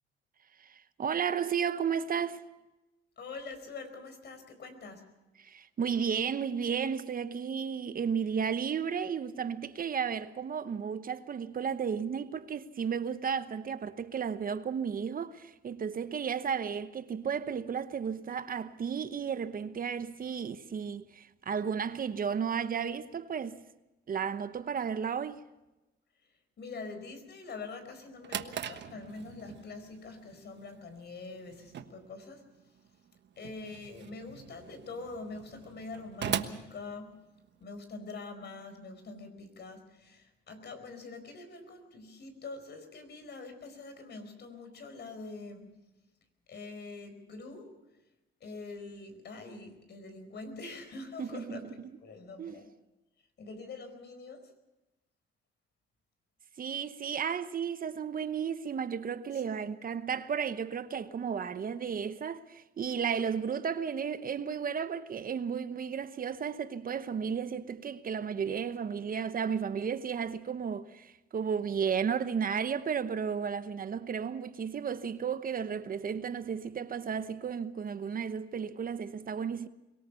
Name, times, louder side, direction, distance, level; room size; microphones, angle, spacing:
voice 1, 0.6-2.4 5.4-23.6 24.1-25.4 51.2-51.7 52.4-52.6 56.6-79.7, right 7 dB, 45° right, 1.0 m, -33 dB
voice 2, 3.2-5.1 26.6-32.4 33.4-37.2 37.6-45.7 46.5-47.7 48.4-52.7 53.4-54.5 59.3-59.4, left 3 dB, 60° left, 4.6 m, -44 dB
Drawer open or close, 27.9-37.6, right 9 dB, 60° right, 1.3 m, -41 dB
23.0 x 18.5 x 7.0 m
cardioid pair, 90°, 20 cm